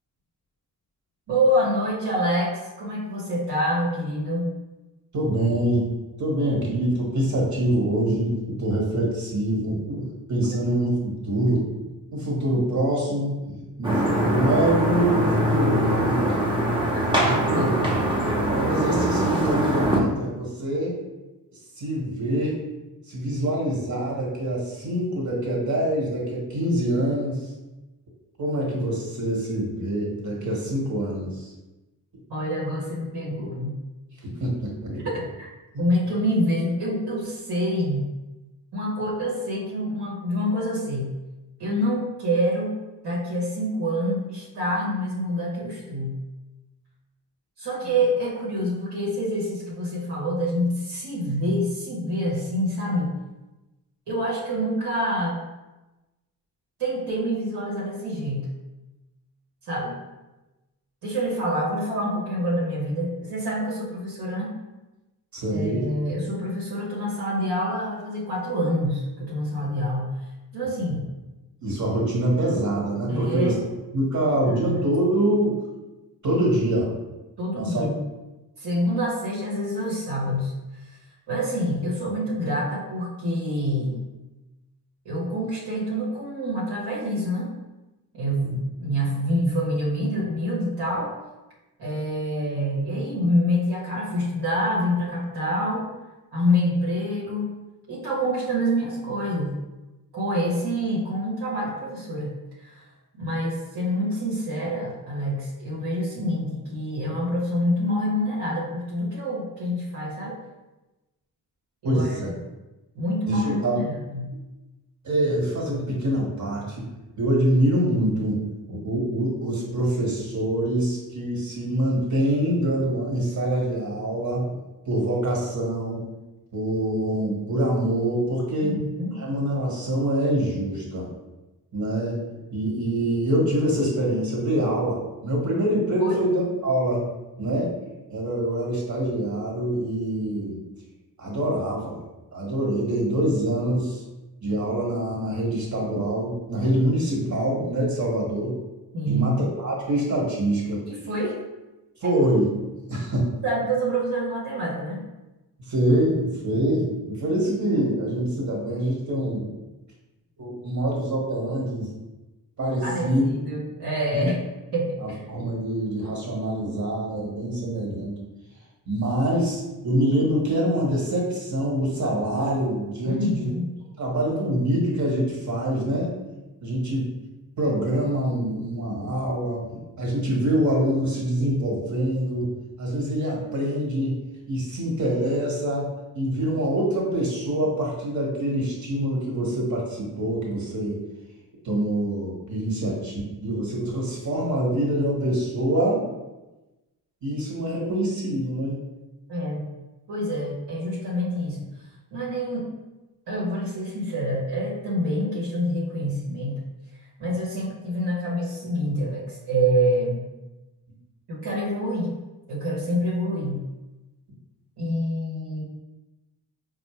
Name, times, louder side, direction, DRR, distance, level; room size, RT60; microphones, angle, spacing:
voice 1, 1.3-4.5 16.9-17.7 32.3-33.7 35.0-35.5 35.8-38.1 38.7-41.1 41.6-42.7 43.0-46.2 47.6-53.1 54.1-55.4 56.8-58.5 59.7-60.0 61.0-64.6 65.5-70.1 70.5-71.0 73.1-73.6 74.1-74.8 77.4-78.0 78.6-80.5 80.8-81.0 81.3-84.1 85.0-87.5 88.1-91.1 91.8-95.9 96.3-97.6 97.9-99.5 100.1-102.8 103.2-110.4 111.8-112.1 112.9-114.3 128.6-129.2 136.0-136.2 148.9-149.4 150.9-151.4 152.0-152.1 153.4-155.0 162.8-164.4 164.7-165.2 173.1-173.7 199.3-199.7 200.1-201.6 202.1-202.7 203.3-206.6 207.2-210.2 211.3-212.1 212.5-213.6 214.8-215.6, equal, 80° right, -6 dB, 1.0 m, -26 dB
voice 2, 5.1-5.9 6.2-11.8 12.1-16.4 17.1-17.7 18.5-21.0 21.8-22.7 23.1-27.5 28.4-31.5 34.2-35.1 35.7-35.8 65.3-65.9 71.6-73.6 73.9-75.6 76.2-76.9 77.6-77.8 111.8-112.3 113.3-113.8 115.0-116.8 117.2-118.4 118.7-124.6 124.8-126.1 126.5-128.8 129.2-131.1 131.7-132.2 132.5-137.1 137.4-137.7 138.1-140.6 141.2-142.0 142.3-144.0 144.4-148.6 149.1-150.8 152.0-153.3 155.6-159.5 160.4-161.9 162.6-163.3 164.1-164.3 165.0-168.2 168.9-173.5 174.0-176.1 176.6-177.1 177.6-182.5 182.8-184.2 184.5-191.0 191.6-196.0 197.2-198.8, right 1 dB, 45° right, -2 dB, 1.4 m, -25 dB
sound 1, 13.8-20.0, right 1 dB, 10° right, 0.7 m, -23 dB
4.3 x 2.1 x 3.2 m, 1.0 s
cardioid pair, 60°, 40 cm